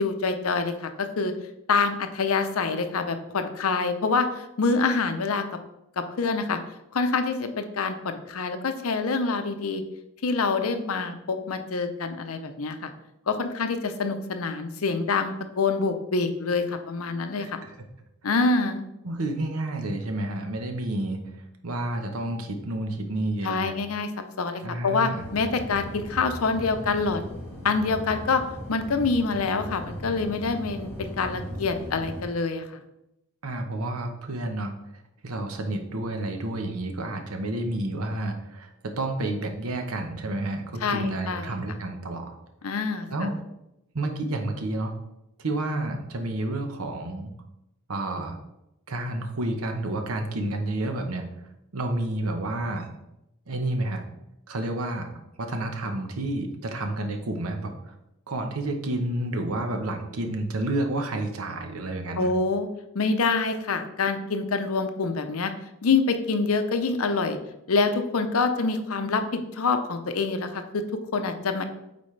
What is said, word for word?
ดูจอย ๆ เลยค่ะ ก็คือตามอัธยาศัยเลยค่ะ แบบผ่อนคลาย เพราะว่ามื้ออาหารเวลากับ กับเพื่อนน่ะค่ะ ค่อนข้างที่จะเป็นการผ่อนคลาย แล้วก็แชร์เรื่องราวดี ๆ ที่เราได้มาพบมาเจอกัน อะไรแบบเนี้ยค่ะ ก็ค่อนข้างที่จะสนุกสนาน เสียงดัง ตะโกนโหวกเหวกเลยค่ะ ประมาณนั้นเลยค่ะ อา ก็คือง่าย ๆ เลยใช่ไหมครับ? ไม่ได้มีว่าจะต้องคิดนู่นคิดนี่เยใชอะ ่ ง่าย ๆ ซับซ้อนเลยอค่ะ เพราะว่าแม้า แต่การกินข้าวช้อนเดียวกัน หลอดอันเดียวกัน ก็ มันก็มีมาแล้วค่ะ มันก็เลยไม่ได้เมน เป็นการรังเกียจอะไรกันเลยอะค่ะ อา เพราะว่าเพื่อนเนาะ ที่เราสนิทด้วยอะไรด้วย อย่างงี้ ก็อาจจะไม่ได้มีว่าจะต้องไปแบ่งแยกกันใช่ไหมครับ? ก็ใช่ กินอะไรใช่ก็ทำคด้่วะ ยกันตลอด อา แล้คว ่ะ เมื่อกี้ อย่างเมื่อกี้เนาะ ที่ว่าจะมีเรื่องของ อ่า การคุยกัน หรือว่าการกินกันเยอะ ๆ แบบเนี้ย เรามีแบบว่าไอ้นี่ไหมครับ เขาเรียกว่า วัฒนธรรมที่จะทำกันในกลุ่มไหม? แบบก่อนที่จะกิน หรือว่าแบบหลังกินจะเลือกว่าใครจ่าย หรืออะไรอย่างงั้โนอน่ะ? ไม่ได้ค่ะ การกินกันรวมกลุ่มแบบเนี้ย ยิ่งไปกินเยอะก็ยิ่งอร่อย แล้วทุกคนก็จะมีความรับผิดชอบของตัวเองอยู่แล้วค่ะ คือทุกคนอะจะมา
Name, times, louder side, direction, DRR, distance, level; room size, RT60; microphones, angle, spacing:
voice 1, 0.0-1.3 1.7-5.4 6.0-6.6 6.9-9.8 10.2-12.9 13.3-17.6 18.2-18.8 23.4-24.1 24.4-27.2 27.6-28.4 28.7-32.7 40.8-41.5 42.6-43.1 62.2-62.7 62.9-65.5 65.8-67.4 67.7-71.6, left 4 dB, 80° left, 8 dB, 0.6 m, -26 dB
voice 2, 17.3-17.7 19.0-21.2 21.6-23.7 24.6-25.2 33.4-34.7 35.2-42.3 43.1-43.3 43.9-44.9 45.4-47.3 47.9-48.4 48.9-51.2 51.7-52.9 53.5-54.0 54.5-55.1 55.4-57.9 58.3-62.3 71.5-71.6, right 1 dB, 85° right, 5 dB, 0.9 m, -30 dB
sound 1, 25.1-32.2, equal, 10° left, 1.4 m, -38 dB
8.3 x 4.1 x 3.2 m, 0.88 s
head